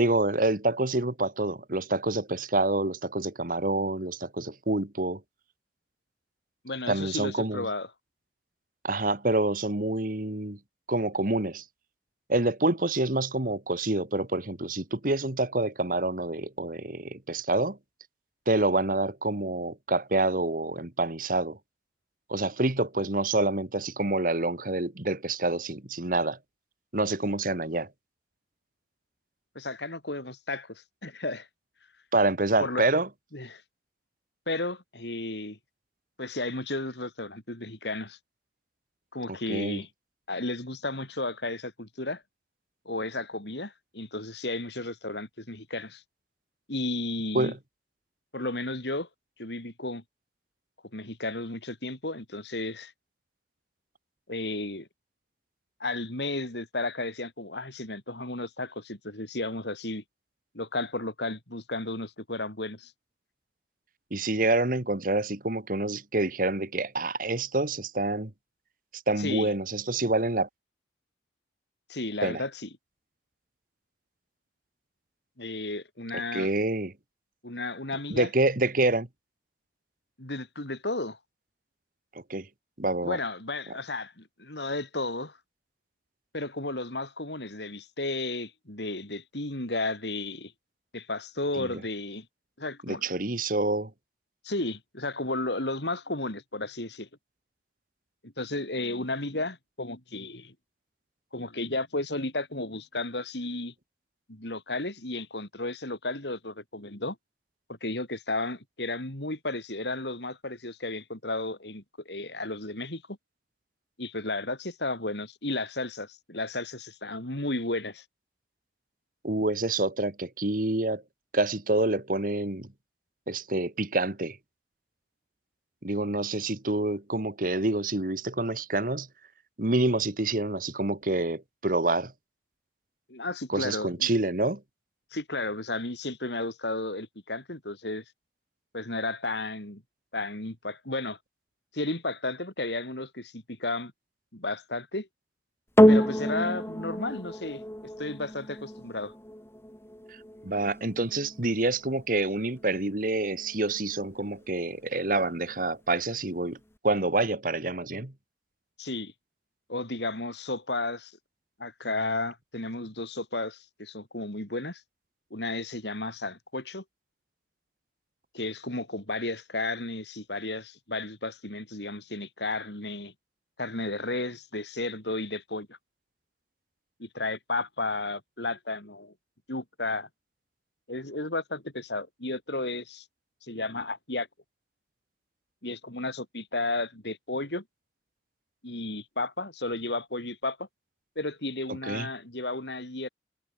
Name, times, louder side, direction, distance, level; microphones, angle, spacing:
voice 1, 0.0-5.2 6.9-7.7 8.8-10.6 10.9-11.6 12.3-17.8 18.5-21.6 22.3-26.4 26.9-27.9 32.1-33.1 39.5-39.8 47.3-47.6 64.1-68.3 69.1-70.5 72.2-72.4 76.1-76.9 78.1-79.1 82.3-82.5 82.8-83.2 91.6-91.7 92.9-93.9 119.2-121.0 121.3-122.7 123.3-124.4 125.8-129.1 129.6-132.1 133.5-134.6 150.4-156.6 156.8-158.1 191.9-192.1, right 2 dB, 50° right, 1.9 m, -27 dB
voice 2, 6.6-7.9 29.5-31.5 32.6-32.8 33.3-33.6 34.5-35.6 36.2-38.2 39.1-39.9 40.3-42.2 42.8-46.0 46.7-47.5 48.3-49.1 49.4-50.0 50.9-52.9 54.3-54.9 55.8-60.0 60.5-62.9 69.2-69.5 71.9-72.7 75.4-76.5 77.4-78.3 80.2-81.2 83.0-85.4 86.3-90.5 90.9-92.3 92.6-93.0 94.4-97.1 98.2-100.5 101.3-103.7 104.3-107.2 107.8-113.2 114.0-118.0 133.1-134.1 135.1-138.0 138.7-139.8 140.1-141.2 141.7-143.9 144.3-145.1 145.9-147.6 148.0-149.1 158.8-159.1 159.7-161.1 161.6-164.8 165.3-166.8 168.3-173.1 173.6-175.8 177.0-179.1 179.5-180.1 180.9-183.0 183.4-184.3 185.6-187.6 188.6-190.7 191.1-193.1, left 2 dB, 70° left, 5.1 m, -33 dB
sound 1, 145.8-154.3 155.1-155.2, equal, 15° left, 5.5 m, -28 dB
head